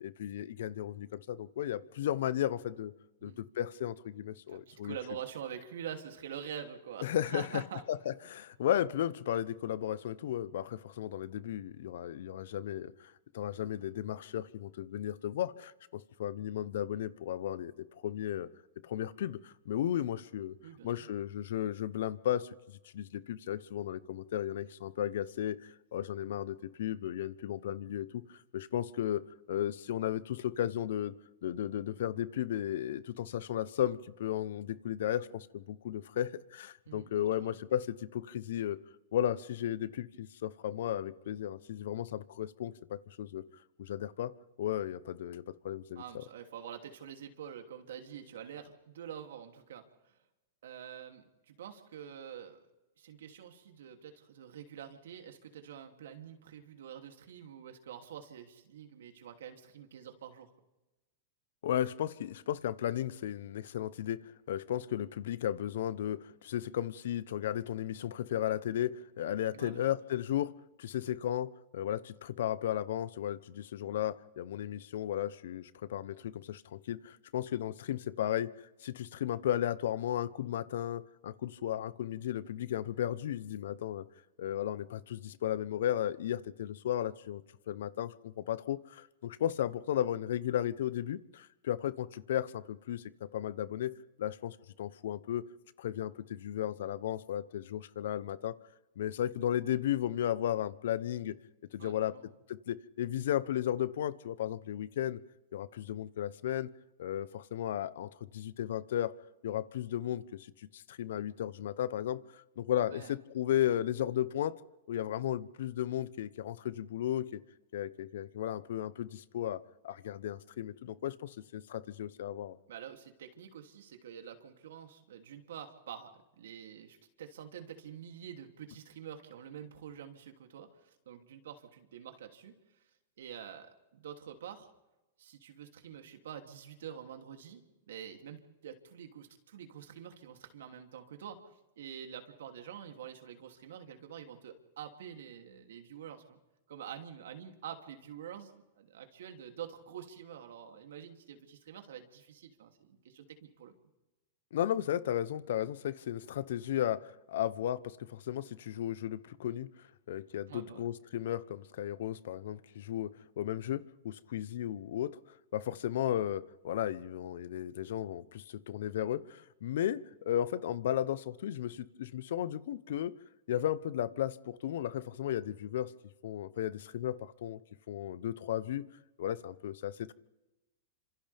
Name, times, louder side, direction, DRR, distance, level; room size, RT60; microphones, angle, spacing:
voice 1, 0.0-2.9 3.2-4.9 7.0-7.6 7.9-17.7 18.0-18.5 18.8-20.5 20.8-28.2 28.5-31.1 31.4-38.8 39.1-43.4 43.8-44.3 44.6-46.2 61.6-64.2 64.5-70.5 70.8-78.5 78.8-84.0 84.4-87.4 87.7-95.4 95.8-98.6 99.0-101.4 101.7-102.1 102.5-105.2 105.5-106.7 107.0-109.1 109.4-114.5 114.9-117.4 117.7-122.6 154.5-159.7 160.1-165.1 165.5-173.1 173.5-175.9 176.2-177.6 177.9-178.8 179.2-180.1, left 11 dB, 70° left, 17 dB, 0.9 m, -34 dB
voice 2, 4.5-7.8 20.6-21.1 36.9-37.6 46.0-50.2 50.6-52.6 53.0-60.5 69.5-69.8 101.8-102.3 112.9-113.1 122.7-126.1 126.4-132.5 133.2-134.7 135.2-146.4 146.7-153.7 160.5-160.9, right 9 dB, 75° right, 4 dB, 2.9 m, -46 dB
29.0 x 26.5 x 3.6 m, 1.0 s
hypercardioid pair, 125°, 0 cm